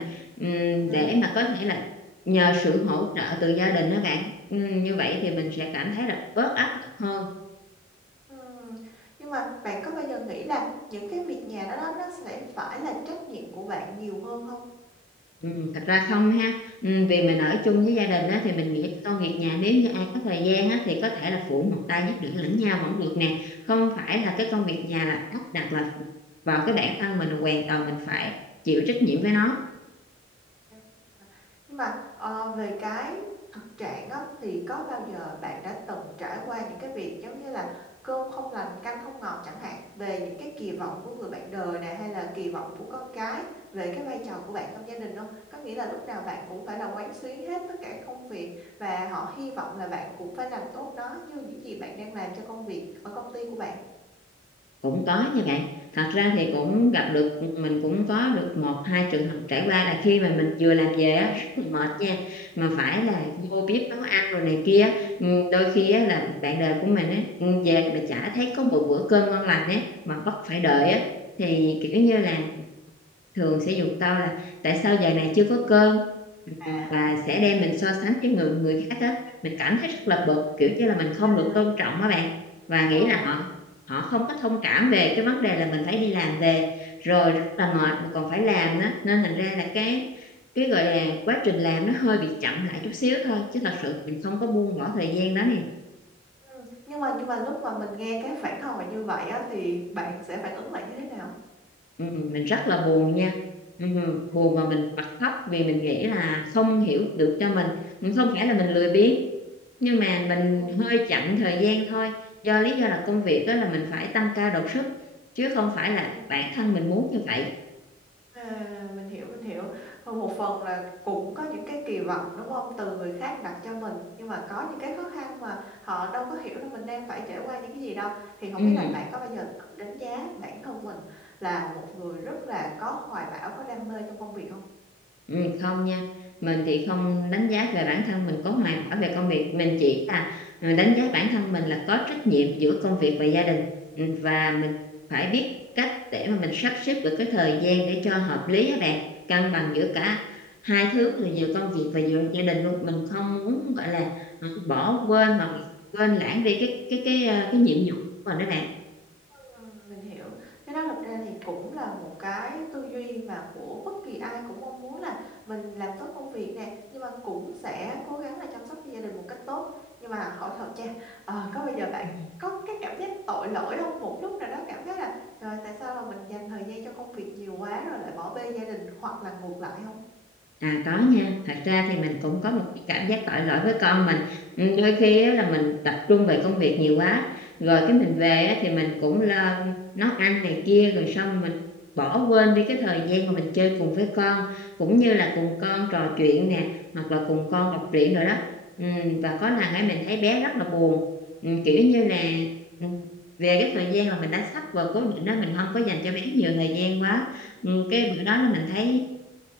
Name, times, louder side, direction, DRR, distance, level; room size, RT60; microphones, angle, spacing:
voice 1, 0.0-1.8 2.3-7.3 15.4-25.9 26.5-28.3 28.6-29.6 54.8-55.6 55.9-71.0 71.4-72.7 73.3-76.0 76.5-79.2 79.4-82.3 82.7-83.5 83.9-90.3 90.6-95.6 102.0-103.3 103.8-107.7 108.0-109.2 109.8-112.1 112.4-114.9 115.4-117.5 128.6-128.9 135.3-136.0 136.4-143.6 144.0-144.8 145.1-145.5 145.8-149.0 149.3-155.6 155.9-158.7 172.0-172.1 180.6-191.6 192.0-198.4 198.8-201.0 201.4-202.5 202.8-203.1 203.4-209.0, left 2 dB, 50° left, 4 dB, 0.9 m, -24 dB
voice 2, 0.8-1.2 8.3-14.6 17.2-17.4 30.7-30.8 31.3-33.3 33.5-43.4 43.7-53.8 70.6-71.0 76.6-77.2 81.2-81.6 82.9-83.3 93.8-93.9 96.4-101.3 108.4-108.5 110.5-110.7 115.9-116.3 118.3-129.4 129.7-134.6 159.3-169.6 170.0-180.0, right 1 dB, 5° right, -3 dB, 3.2 m, -34 dB
8.7 x 6.3 x 7.1 m, 1.0 s
head